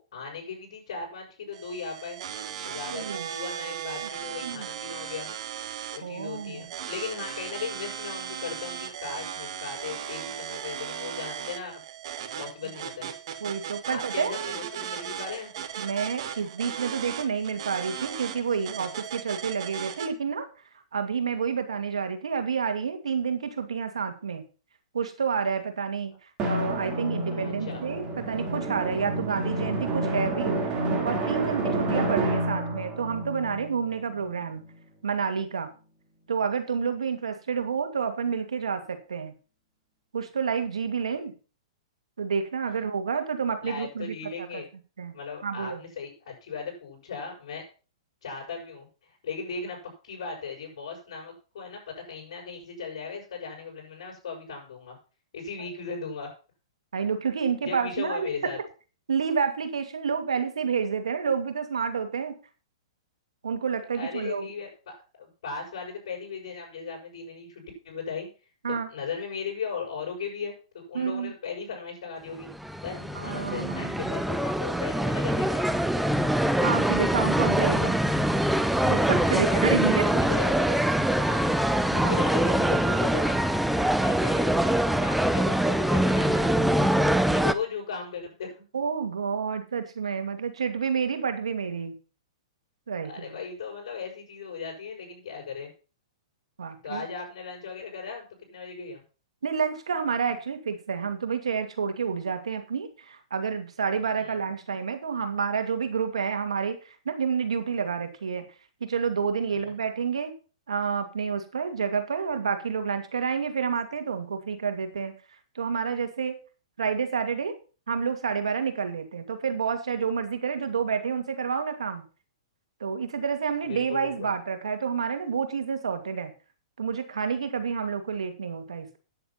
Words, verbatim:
आने के भी थी चार पाँच की, तो दो ही आ पाए। ज़्यादा तो ओवरनाइट बात की, तो वही खाना-पीना हो गया, वो चीज़ होती है। लेकिन हाँ, कहीं न कहीं मिस मैं उनको करता हूँ कि काश मिल पाते एक ही समय पे, लेकिन वो जानते हैं ना पॉसिबल नहीं होता है। वही तो, कल आपके पता है ऐसा कोई दोस्त मिल नहीं पा रहे हैं? मैं इस बीच में तो देखो नहीं मिल पा रही थी क्योंकि वही ऑफ़िस के चलते लगे हुए थे, लेकिन ना अभी मैं वही बताने जा रही थी, अभी आ रही है तीन दिन की छुट्टियाँ साथ में। कुछ तो आ रहा है पता नहीं, अ, आई थिंक इंडिपेंडेंस अच्छा, डे पता नहीं कुछ आ रहा है या तो गांधी जयंती कुछ है भी, और तीन दिन की छुट्टियाँ पड़ रही है साथ में, तो हम तो बना रहे हैं घूमने का प्रोग्राम, मनाली का। तो अगर तुम लोग भी इंटरेस्टेड हो तो अपन मिलके जा सकते हैं। कुछ तो लाइफ जी भी लें, तो देखना अगर होगा तो तुम अपने लाइफ ग्रुप में तो भी जी पता कर लेंगे। सकते हैं। मतलब हाँ, बोलो। आपने सही अच्छी बात है पूछा, मैं चाहता भी हूँ। लेकिन देखना पक्की बात है, ये बॉस नामक को है ना पता कहीं ना कहीं से चल जाएगा, इसका जाने का प्लान बनना है, उसको अभी काम दूंगा, इसी वीक से दूंगा। आई नो, क्योंकि इनके ये पास हमेशा ना हुआ है मेरे साथ। लीव एप्लीकेशन लोग पहले से ही भेज देते हैं ना, लोग भी तो स्मार्ट होते हैं, उनको लगता है कि अरे चलो। लीव है, पा, पास वाले तो पहले ही भेज दिए, आप जैसे आपने तीन दिन की छुट्टी बताई, तो हाँ। नजर में मेरे भी है और औरों के भी है, तो उन लोगों ने हम्म। तो पहले ही फरमाइश लगा दी होगी सर, हमसे जितना एक्सपेक्ट कर सकते हैं उतना लीव चाहिए, तो आप लीव दे दीजिए। हाँ, वो तो हमको पता है। और जैसे कि जो जो काम करते हो। ओह गॉड, सच में मतलब चिट भी मेरी पट भी मेरी। सही अरे में। भाई, तो मतलब ऐसी चीजें हो जाती है, लेकिन क्या करें। तो वाकई। आज आपने लंच वगैरह करा, तो कितने बजे गई हो? नहीं, लंच का हमारा एक्चुअली फिक्स है, हम तो भाई चेयर छोड़ के उठ जाते हैं अपनी। अगर साढ़े बारह का हम्म। लंच टाइम है तो हमारा जो भी ग्रुप है हमारे ना, हमने ड्यूटी लगा रखी है कि चलो दो दिन ये लोग हम्म। बैठेंगे अ, अपने उस पर जगह पर, और बाकी लोग लंच कराएंगे, फिर हम आते हैं तो उनको फ्री कर देते हैं। तो हमारा जैसे फ्राइडे सैटरडे हम लोग साढ़े बारह निकल लेते हैं, तो फिर बॉस चाहे जो मर्जी करे, जो दो बैठे हैं उनसे करवाओ ना काम। तो इसी तरह से हमने डे बिल्कुल वाइज बिल्कुल। बांट रखा है, तो हमारे ना वो चीजें सॉर्टेड है, तो मुझे खाने की कभी हम लोग को लेट नहीं होता इसलिए।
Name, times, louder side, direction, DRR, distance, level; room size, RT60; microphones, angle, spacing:
voice 1, 0.0-2.2 2.7-3.1 3.3-5.3 5.9-11.8 12.4-13.1 13.9-15.5 27.3-27.8 41.1-41.2 42.7-42.9 43.6-44.7 45.1-47.6 48.2-49.8 50.0-55.0 55.3-56.3 57.4-58.6 64.0-68.3 68.7-72.5 72.8-75.7 76.0-76.1 79.2-80.8 81.2-81.4 81.9-83.4 84.0-86.6 87.2-88.6 93.1-95.7 96.8-99.0 104.2-104.4 109.5-109.7 123.6-124.3, left 5 dB, 70° left, -5 dB, 6.8 m, -37 dB
sound 1, 1.5-20.1, right 9 dB, 60° right, 1.9 m, -37 dB
voice 2, 2.9-3.3 4.4-4.7 6.0-6.7 13.4-14.3 15.8-20.5 20.9-24.4 24.9-26.1 26.5-30.5 30.8-34.6 35.0-35.7 36.3-39.3 40.1-41.3 42.2-44.6 45.0-45.1 45.4-45.8 56.9-58.5 59.1-62.4 63.4-64.5 68.6-68.9 70.9-71.3 73.2-74.1 76.6-78.0 78.8-80.2 81.9-82.2 88.7-92.0 92.9-93.4 96.6-97.0 99.4-108.5 108.8-110.3 110.7-115.1 115.5-116.4 116.8-117.6 117.9-122.0 122.8-126.3 126.8-129.0, right 6 dB, 90° right, 7 dB, 2.4 m, -29 dB
Drum, 26.4-34.7, right 2 dB, 25° right, 3.4 m, -29 dB
sound 2, 72.4-87.5, right 1 dB, ahead, 0.6 m, -24 dB
10.0 x 8.1 x 5.8 m, 0.35 s
hypercardioid pair, 135°, 3 cm